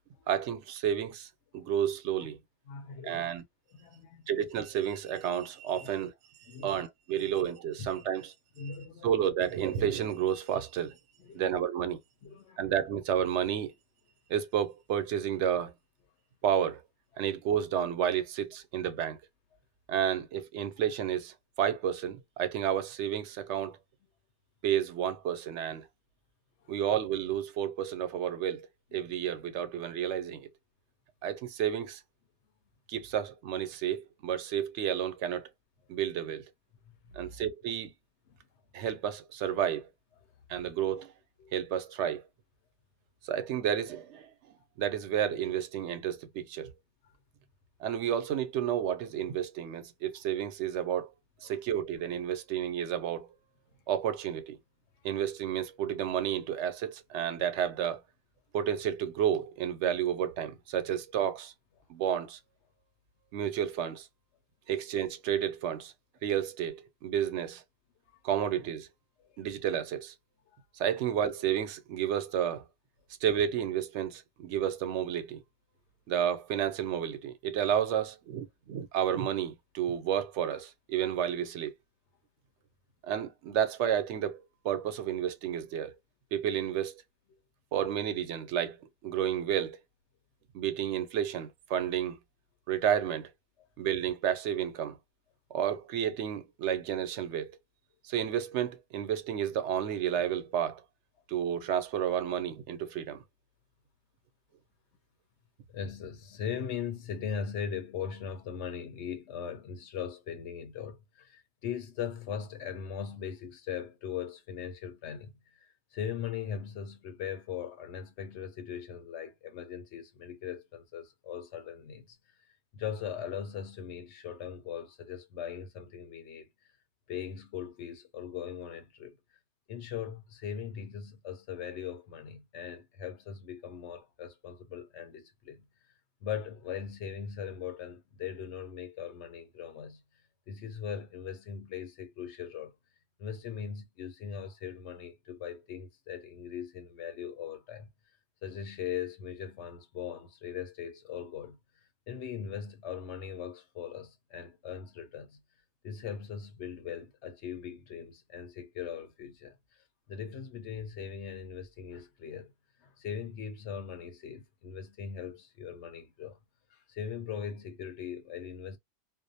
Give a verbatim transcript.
I think savings grows slowly, and traditional savings accounts often earn very low interest, sometimes so low that inflation grows faster than our money. And that means our money is pur- purchasing the power and it goes down while it sits in the bank. And if inflation is five percent, I think our savings account pays one percent, and we all will lose four percent of our wealth every year without even realizing it. I think savings keeps our money safe, but safety alone cannot build the wealth. And safety help us survive, and the growth help us thrive. So I think that is that is where investing enters the picture. And we also need to know what is investing means. If savings is about security, then investing is about opportunity. Investing means putting the money into assets and that have the potential to grow in value over time, such as stocks, bonds, mutual funds, exchange traded funds, real estate, business, commodities, digital assets. So I think while savings give us the stability, investments give us the mobility, the financial mobility. It allows us our money to work for us even while we sleep. And that's why I think the purpose of investing is there. People invest for many reasons like growing wealth, beating inflation, funding retirement, building passive income, or creating like generational wealth. So investment investing is the only reliable path to transfer our money into freedom. Yes, sir. Save means setting aside a portion of the money we earn instead of spending it all. It is the first and most basic step towards financial planning. Saving money helps us prepare for unexpected situations like emergencies, medical expenses, or sudden needs. It also allows us to meet short term goals such as buying something we need, paying school fees, or going on a trip. In short, saving teaches us the value of money and helps us become more responsible and disciplined. But while savings are important, they do not make our money grow much. This is where investing plays a crucial role. Investing means using our saved money to buy things that increase in value over time, such as shares, mutual funds, bonds, real estates, or gold. When we invest, our money works for us and earns returns. This helps us build wealth, achieve big dreams, and secure our future. The difference between saving and investing is clear. Saving keeps our money safe. Investing helps your money grow. Saving provides security while investing.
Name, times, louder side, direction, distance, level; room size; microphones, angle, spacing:
voice 1, 0.3-2.4 3.0-3.4 4.3-6.1 6.5-8.3 9.0-10.9 11.3-12.0 12.6-13.7 14.3-15.7 16.4-16.8 17.2-19.2 19.9-23.8 24.6-25.9 26.7-30.5 31.2-32.0 32.9-35.5 35.9-36.5 37.1-37.9 38.7-39.9 40.5-41.1 41.5-42.2 43.2-44.3 44.8-46.7 47.8-51.1 51.4-53.3 53.9-54.6 55.0-58.0 58.5-61.5 61.9-62.4 63.3-64.1 64.7-65.9 66.2-67.6 68.2-68.9 69.4-70.1 70.8-72.6 73.2-75.4 76.1-81.7 83.0-85.9 86.3-87.0 87.7-89.8 90.5-92.2 92.7-93.3 93.8-95.0 95.5-97.6 98.0-100.8 101.3-103.2, right 9 dB, 85° right, 0.9 m, -31 dB
voice 2, 2.7-3.3 3.7-4.3 5.7-5.9 6.5-6.9 7.2-7.3 7.8-7.9 8.6-9.1 11.2-11.6 12.2-12.7 17.1-17.2 26.6-26.8 28.9-29.1 36.8-37.4 41.4-41.5 51.4-51.5 69.2-69.4 105.7-122.2 122.7-126.5 127.1-129.2 129.7-135.7 136.2-140.0 140.5-142.7 143.2-147.9 148.4-151.6 152.1-155.4 155.8-162.5 162.8-166.4 166.7-168.8, left 8 dB, 80° left, 0.9 m, -40 dB
2.5 x 2.1 x 2.6 m
omnidirectional pair, 1.1 m